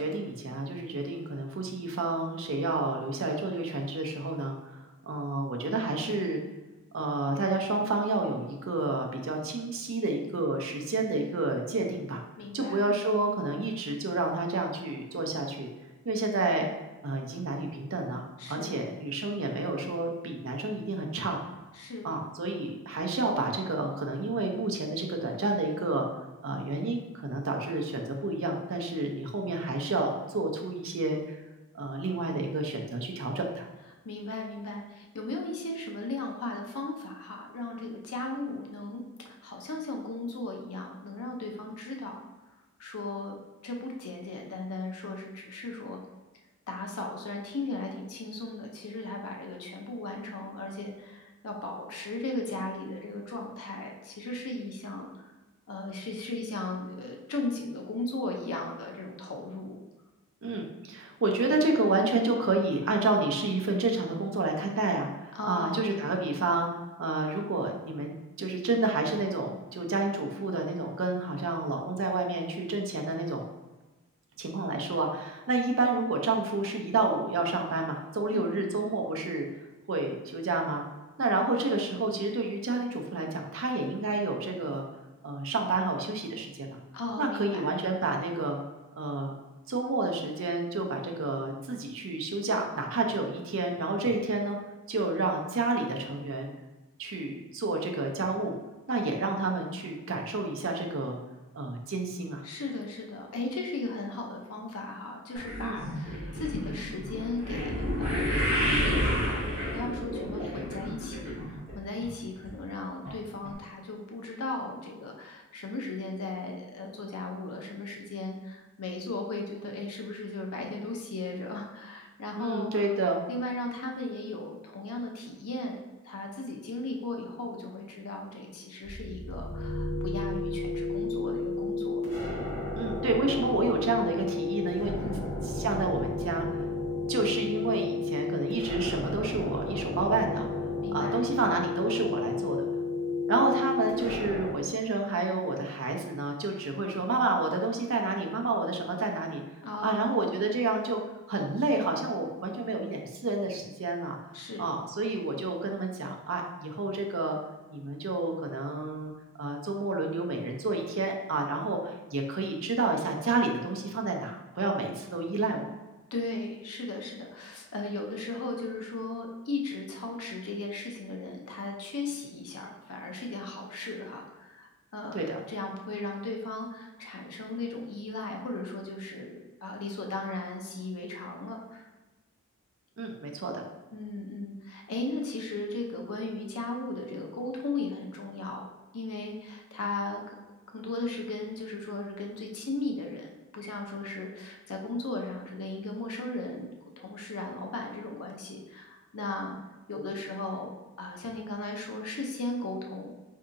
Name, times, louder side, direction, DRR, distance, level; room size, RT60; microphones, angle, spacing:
voice 1, 0.0-6.4 6.9-12.2 12.5-15.7 16.0-16.7 17.0-21.4 22.0-26.1 26.4-31.4 31.7-33.6 60.4-66.7 67.0-73.4 74.4-79.5 79.9-80.8 81.2-84.8 85.2-86.8 87.2-88.6 89.0-89.3 89.7-94.6 94.9-96.5 97.0-98.5 98.9-101.2 101.5-102.4 105.6-105.8 122.4-123.2 132.7-134.9 135.4-136.6 137.1-140.5 140.9-142.7 143.3-149.4 149.8-151.0 151.3-154.2 154.6-157.4 157.7-159.1 159.4-165.8 175.1-175.4 183.0-183.6, right 2 dB, 60° right, 3 dB, 0.5 m, -30 dB
voice 2, 12.4-12.9 18.4-18.8 21.7-22.1 34.0-42.2 42.8-43.3 43.6-46.0 46.7-55.1 55.7-59.8 65.3-65.9 78.3-78.6 86.9-87.7 102.4-108.3 108.6-109.4 109.7-122.9 123.3-132.0 135.0-135.2 140.8-141.2 149.6-150.2 154.3-154.6 166.1-181.8 183.9-188.6 188.9-190.3 190.7-196.7 197.0-199.5 199.9-200.7 201.0-203.2, left 2 dB, 85° left, 2 dB, 0.6 m, -36 dB
sound 1, 105.4-111.7 112.0-112.5 113.1-113.2 113.4-113.5, equal, 25° right, 1.2 m, -30 dB
sound 2, 128.9-144.5, left 3 dB, 30° left, 1.1 m, -32 dB
4.6 x 2.7 x 2.5 m, 1.1 s
head